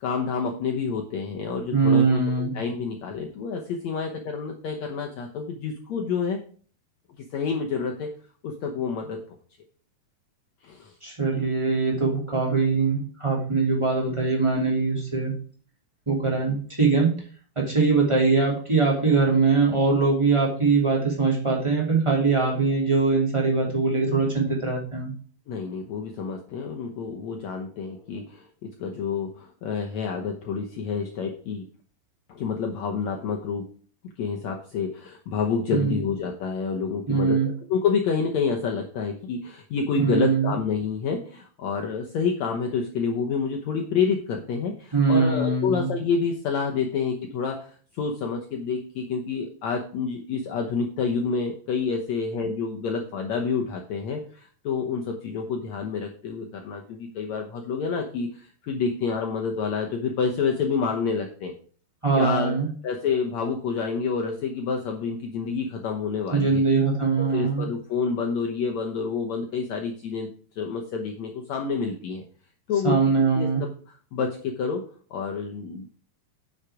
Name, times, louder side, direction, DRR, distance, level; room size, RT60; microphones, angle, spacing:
voice 1, 0.0-6.4 7.3-8.1 8.4-9.2 10.6-10.9 25.5-28.5 28.8-31.7 32.3-33.7 34.2-61.5 62.1-62.5 62.8-66.6 67.2-70.3 70.6-72.2 72.7-73.0 73.3-74.8 75.1-75.9, left 5 dB, 75° left, 1 dB, 1.6 m, -28 dB
voice 2, 1.7-2.5 11.0-15.3 16.1-17.1 17.5-25.1 35.7-36.0 37.1-37.5 40.0-40.5 44.9-45.9 62.0-62.7 66.3-67.7 72.8-73.6, right 4 dB, 10° right, -3 dB, 2.3 m, -22 dB
9.6 x 6.5 x 4.9 m, 0.43 s
omnidirectional pair, 4.5 m